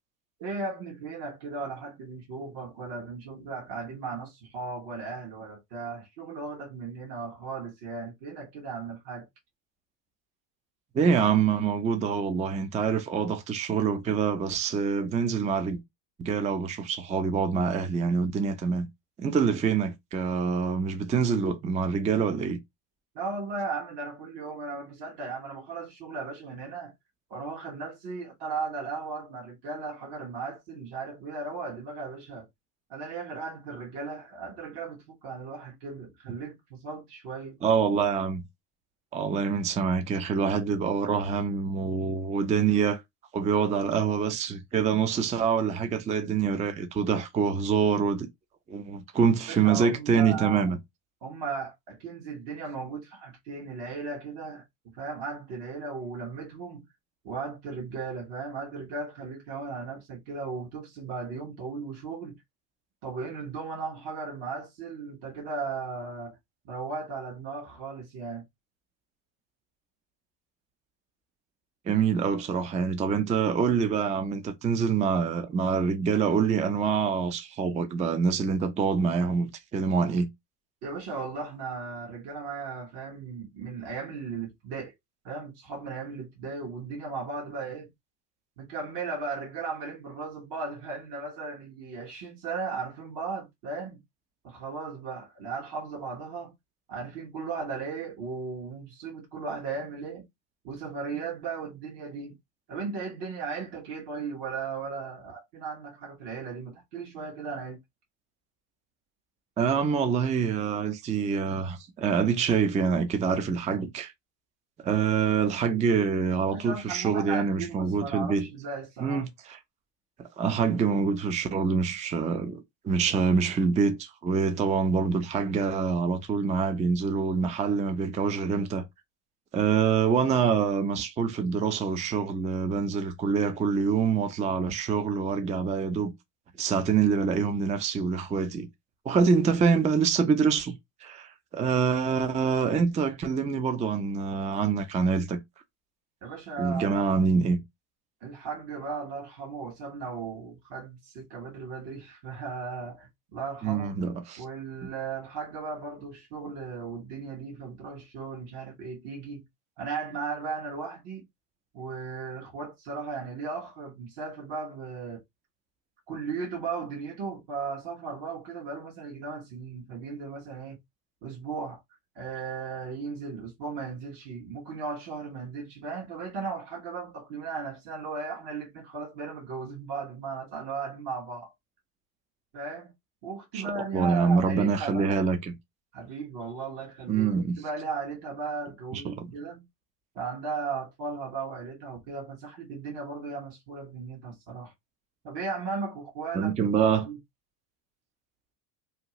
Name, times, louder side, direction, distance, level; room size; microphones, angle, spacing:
voice 1, 0.4-9.3 23.1-26.9 27.3-32.5 32.9-37.6 49.5-50.7 51.2-54.6 54.9-56.8 57.2-62.4 63.0-66.4 66.6-68.4 80.8-84.9 85.2-87.9 88.6-94.0 94.4-96.5 96.9-100.2 100.6-102.4 102.7-107.8 116.5-119.2 146.2-147.6 148.2-153.9 154.4-159.4 159.8-161.2 161.7-165.2 166.1-170.8 171.2-171.8 172.1-181.5 182.5-182.9 183.2-185.1 185.9-189.6 190.1-194.7 195.2-196.7 197.0-197.2, right 4 dB, 55° right, 1.2 m, -36 dB
voice 2, 10.9-15.8 16.2-18.9 19.2-22.6 37.6-38.4 39.1-43.0 43.3-48.3 48.7-50.8 71.9-80.3 109.6-114.1 114.8-118.5 119.0-119.3 120.2-128.9 129.5-136.1 136.6-138.7 139.1-145.4 146.6-147.6 153.6-154.4 183.5-185.6 187.1-187.6 188.9-189.3 196.3-197.1, right 6 dB, 15° right, 0.3 m, -26 dB
2.8 x 2.3 x 2.8 m
supercardioid pair, 95°, 48 cm